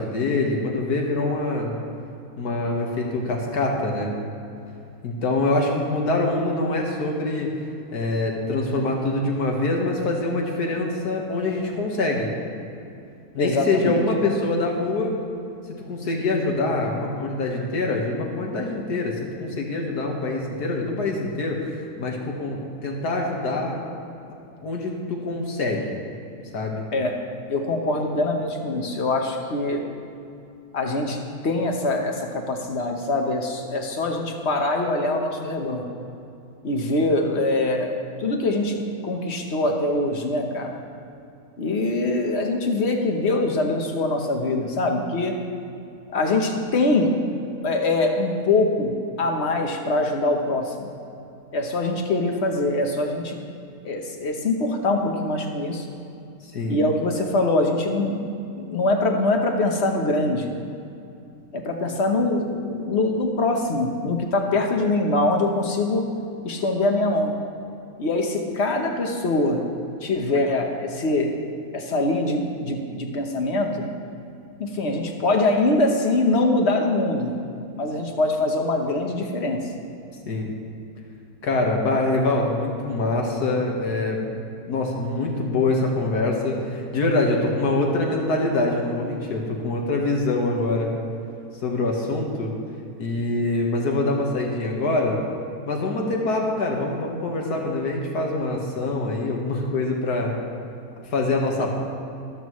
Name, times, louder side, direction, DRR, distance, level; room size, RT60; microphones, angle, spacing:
voice 1, 0.0-1.7 2.4-4.1 5.0-7.5 7.9-12.3 13.3-15.2 15.9-23.8 24.6-25.9 26.5-26.8 56.5-56.8 80.3-80.5 81.4-84.2 84.7-90.9 91.6-92.5 93.0-95.2 95.7-100.3 101.1-101.8, left 2 dB, 90° left, 0 dB, 2.0 m, -24 dB
voice 2, 13.4-14.0 26.9-27.2 27.5-29.8 30.7-35.8 36.6-37.9 38.2-38.8 39.0-40.8 41.6-45.4 46.1-47.2 47.6-50.9 51.5-53.4 53.8-55.8 56.7-58.2 58.6-60.5 61.5-66.1 66.4-67.3 68.0-69.6 70.0-71.3 71.7-73.9 74.6-77.3 77.8-79.6, left 2 dB, 45° left, 3 dB, 1.3 m, -23 dB
13.5 x 13.0 x 3.1 m, 2.6 s
omnidirectional pair, 1.6 m